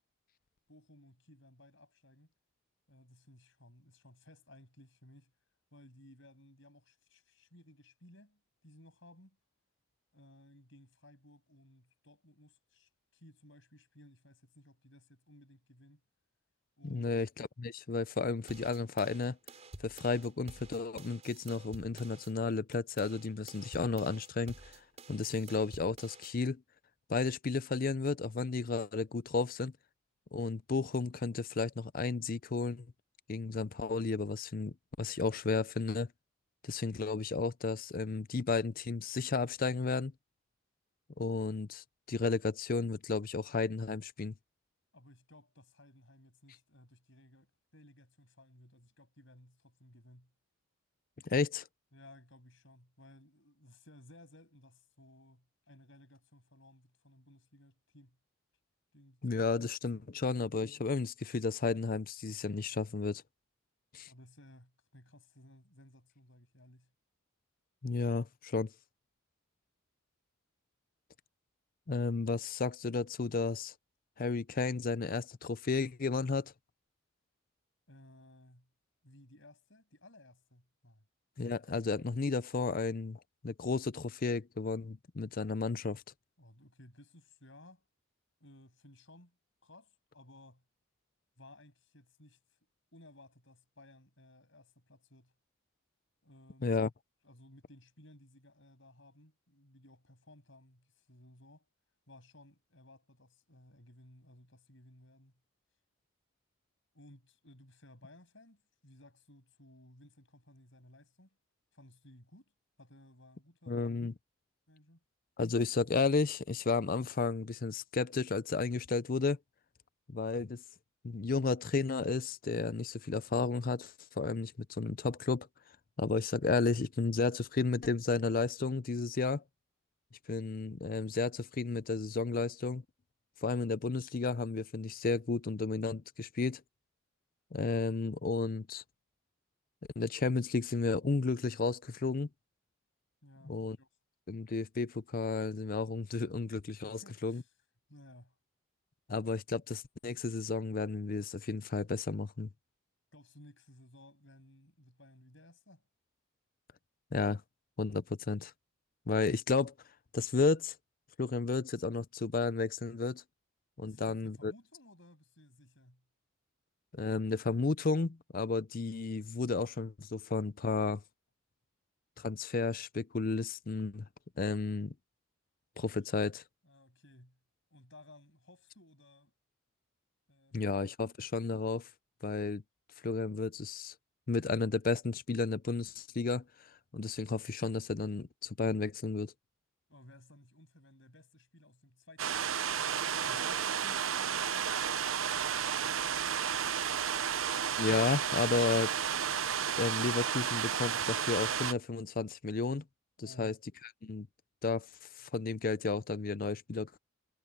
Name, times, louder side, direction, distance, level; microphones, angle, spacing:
voice 1, 0.7-2.3 2.9-5.3 5.7-9.4 10.1-16.0 16.8-17.2 44.9-50.3 51.9-58.2 58.9-59.4 59.9-60.2 64.1-66.9 77.9-78.7 79.0-81.1 86.4-87.8 88.4-89.4 89.6-90.6 91.4-92.4 92.9-95.3 96.2-96.8 97.2-101.7 102.1-105.3 106.9-111.4 111.7-112.5 112.8-113.8 114.7-115.0 143.2-143.9 146.8-147.5 147.9-148.4 153.1-155.8 163.8-166.0 176.6-177.4 177.7-179.3 180.3-181.2 189.9-194.9 195.2-196.9 197.1-197.5 203.2-203.6, left 1 dB, 65° left, 7.4 m, -58 dB
voice 2, 16.8-19.4 19.8-24.5 25.1-26.6 27.1-29.7 30.3-32.9 33.3-36.1 36.6-40.1 41.2-44.3 51.2-51.7 59.2-63.2 63.9-64.1 67.8-68.7 71.9-73.7 74.2-76.5 81.4-86.0 96.6-96.9 113.7-114.1 115.4-119.4 120.1-120.6 121.0-125.5 126.0-129.4 130.3-132.8 133.4-136.6 137.5-138.8 140.0-142.3 143.4-143.8 144.3-147.4 149.1-152.5 157.1-157.4 157.8-158.5 159.1-159.7 160.1-160.7 161.2-163.2 163.8-164.5 166.9-171.0 172.2-174.1 174.4-174.9 175.8-176.4 180.5-181.9 182.2-182.6 183.0-183.9 184.3-189.3 197.8-198.9 199.8-202.8 203.4-203.5 204.0-204.3 204.6-207.0, left 4 dB, 45° left, 0.5 m, -33 dB
sound 1, 18.5-22.3 22.7-26.3, right 2 dB, 35° right, 5.4 m, -51 dB
sound 2, 192.2-201.7, right 8 dB, 80° right, 0.8 m, -32 dB
head